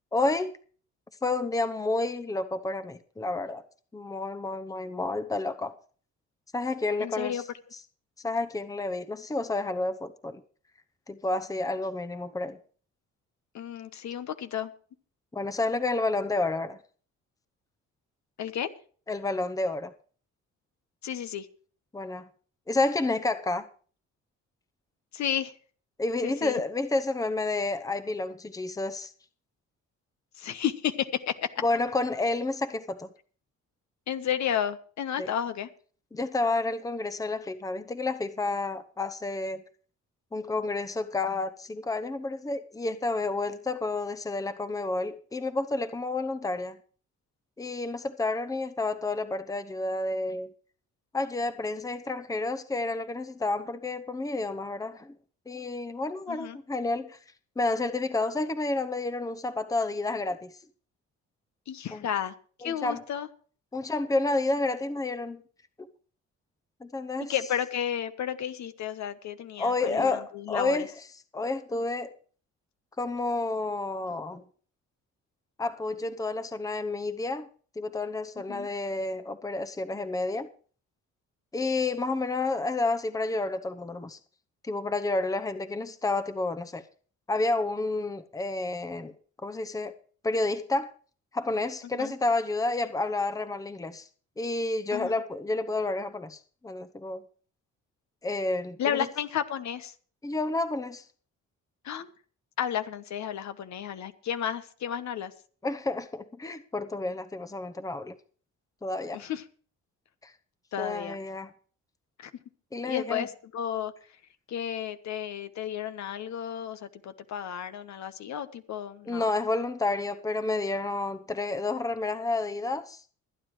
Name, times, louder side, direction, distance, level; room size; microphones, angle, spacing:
voice 1, 0.1-0.5 1.2-3.6 3.9-5.7 6.5-7.4 8.2-10.4 11.1-12.6 15.3-16.8 19.1-19.9 21.9-22.3 22.7-23.7 26.0-29.1 31.6-33.1 35.2-35.3 36.1-39.6 40.3-46.8 47.6-50.5 51.1-55.1 55.5-57.2 57.6-60.5 61.9-62.1 62.6-63.0 63.7-65.4 66.8-67.3 69.6-70.9 71.3-72.1 73.0-74.4 75.6-77.5 77.8-80.5 81.5-84.2 84.7-86.8 87.3-89.1 89.4-89.9 90.2-90.9 91.3-94.1 94.4-96.4 96.6-97.2 98.2-99.1 100.2-101.0 105.6-108.1 108.8-109.2 110.2-110.3 110.8-111.5 112.7-113.3 119.1-123.0, left 2 dB, 10° left, 0.8 m, -30 dB
voice 2, 7.0-7.4 13.5-14.7 18.4-18.7 21.0-21.5 25.1-25.5 26.2-26.5 30.4-31.5 34.1-35.7 56.3-56.6 61.7-63.3 67.3-70.9 78.5-78.7 91.9-92.1 94.9-95.2 98.8-99.9 101.8-102.1 102.6-105.3 109.1-109.4 110.7-111.2 112.2-112.3 112.9-113.9 114.5-119.3, left 9 dB, 65° left, 1.1 m, -32 dB
24.0 x 9.3 x 3.2 m
cardioid pair, 90°, 30 cm